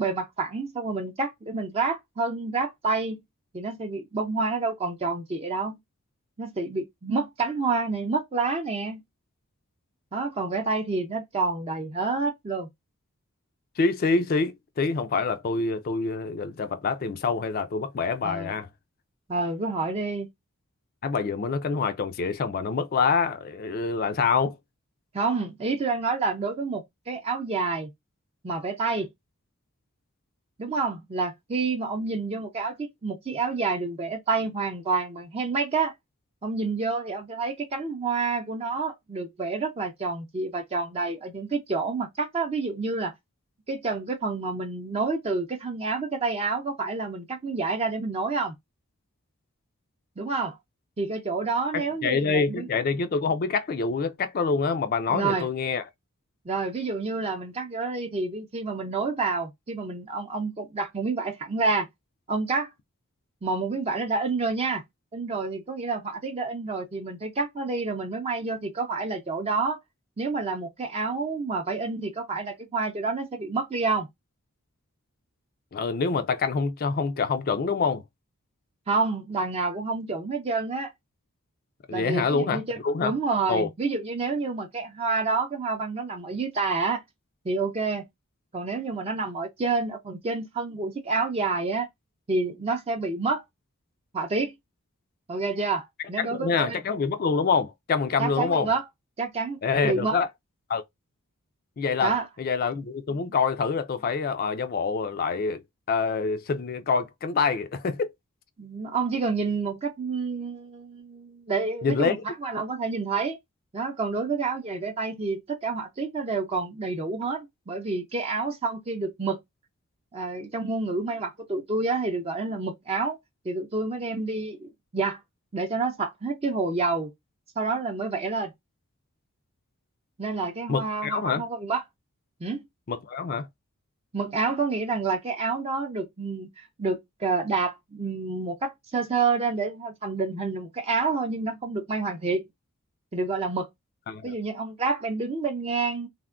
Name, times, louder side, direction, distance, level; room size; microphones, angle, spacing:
voice 1, 0.0-3.2 3.5-5.8 6.4-9.0 10.1-12.7 18.2-18.5 19.3-20.3 25.1-27.9 28.4-29.1 30.6-35.9 36.4-43.1 43.7-48.5 50.2-50.6 51.0-52.7 55.1-55.5 56.5-61.9 62.3-62.7 63.4-64.8 65.1-69.8 70.2-74.1 78.9-80.9 81.9-87.0 87.4-88.0 88.5-91.9 92.3-93.4 94.1-94.5 95.3-96.8 98.2-98.8 99.2-100.2 102.0-102.3 108.6-113.4 113.7-119.4 120.1-123.2 123.4-125.2 125.5-127.1 127.6-128.5 130.2-131.8 132.4-132.7 134.1-142.4 143.1-143.7 144.2-146.1, right 4 dB, 25° right, 0.4 m, -28 dB
voice 2, 13.8-18.7 21.0-24.6 51.7-55.8 75.7-78.0 81.9-83.1 83.5-83.7 96.2-98.7 99.6-100.3 100.7-100.8 101.8-105.6 105.9-108.1 111.8-112.2 130.7-131.4 132.9-133.5 144.1-144.3, left 5 dB, 40° left, 0.3 m, -26 dB
3.4 x 2.1 x 2.4 m
head